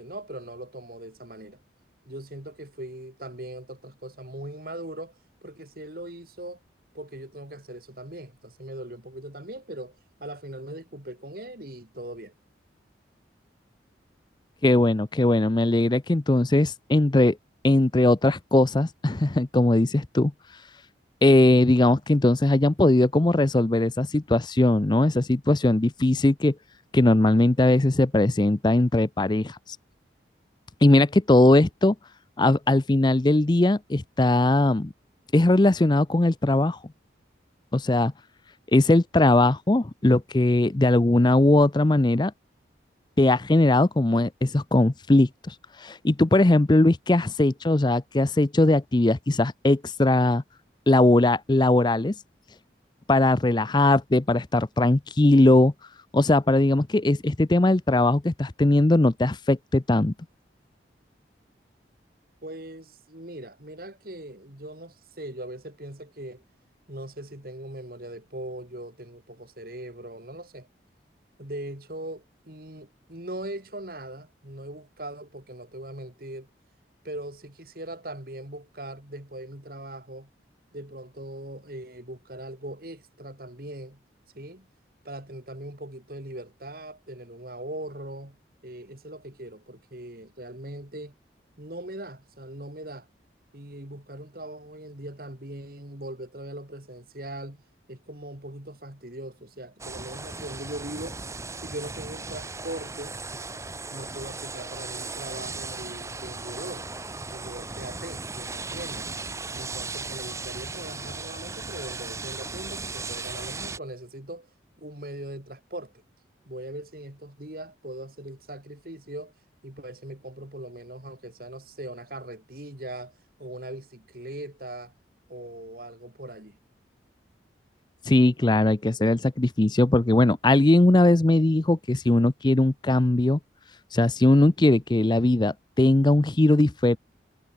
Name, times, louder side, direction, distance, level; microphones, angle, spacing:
voice 1, 0.0-1.6 2.0-6.6 6.9-12.3 62.4-66.4 66.9-70.7 71.4-76.5 77.0-80.3 80.7-84.0 84.3-84.7 85.0-88.4 88.6-91.1 91.6-93.1 93.5-97.6 97.9-103.2 103.9-106.9 107.3-109.1 109.5-114.5 114.8-115.9 116.4-119.3 119.6-123.1 123.4-124.9 125.3-126.6, right 1 dB, 50° right, 3.4 m, -40 dB
voice 2, 14.6-17.4 17.6-20.3 21.2-26.5 26.9-29.6 30.8-32.0 32.4-34.9 35.3-36.8 37.7-38.1 38.7-42.3 43.2-50.4 50.9-52.1 53.1-55.7 56.1-60.1 128.1-133.4 133.9-137.0, left 2 dB, 25° left, 0.5 m, -20 dB
sound 1, 99.8-113.8, right 3 dB, 15° right, 1.3 m, -36 dB
head